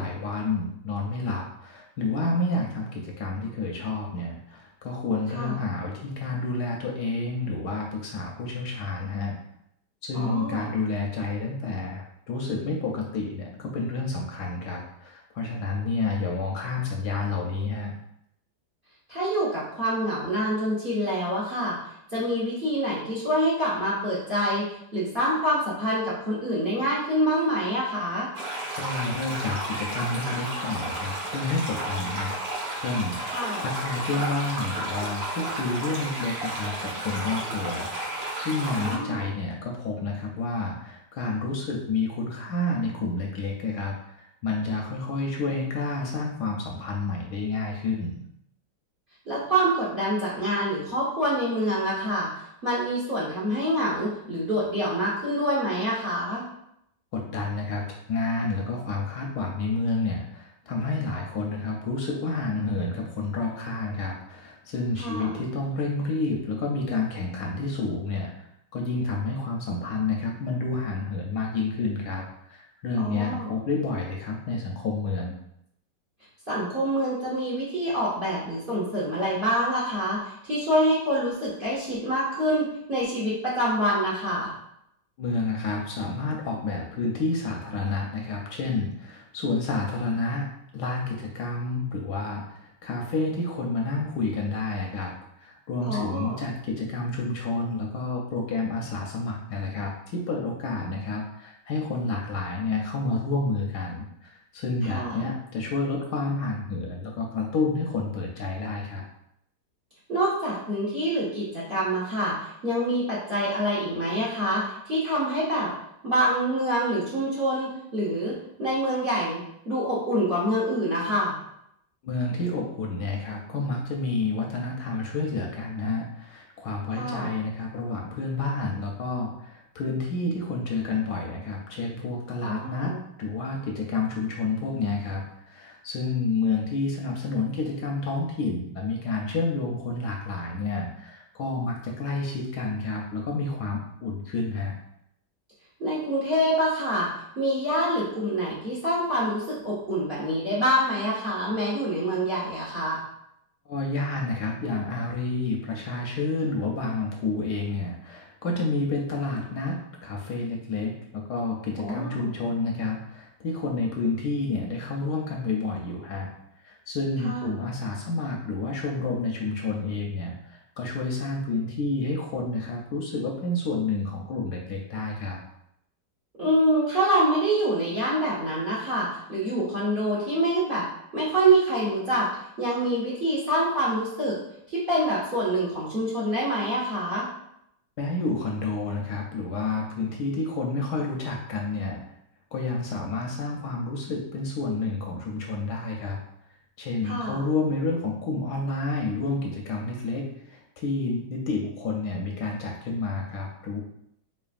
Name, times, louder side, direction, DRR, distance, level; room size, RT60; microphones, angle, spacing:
voice 1, 0.0-9.4 10.0-17.9 28.8-33.3 33.6-48.2 57.1-68.5 68.7-75.4 85.2-109.0 122.0-132.9 133.2-144.8 153.7-159.8 160.0-166.3 166.6-175.4 188.0-192.0 192.5-196.2 196.8-203.8, left 3 dB, 75° left, 0 dB, 1.1 m, -29 dB
voice 2, 10.1-10.7 19.1-21.7 22.1-28.3 33.3-33.6 38.7-39.3 49.3-56.4 65.0-65.3 73.0-73.5 76.5-84.5 95.8-96.4 104.8-105.2 110.1-115.7 116.0-121.4 126.9-127.3 132.4-133.0 145.8-147.1 147.4-153.0 161.8-162.3 167.2-167.5 176.4-180.9 181.1-182.3 182.6-184.4 184.7-187.3 197.0-197.4, right 1 dB, 40° right, -6 dB, 0.8 m, -26 dB
sound 1, 28.3-39.0, right 1 dB, 55° right, 1.3 m, -32 dB
4.1 x 3.2 x 2.4 m, 0.77 s
omnidirectional pair, 2.0 m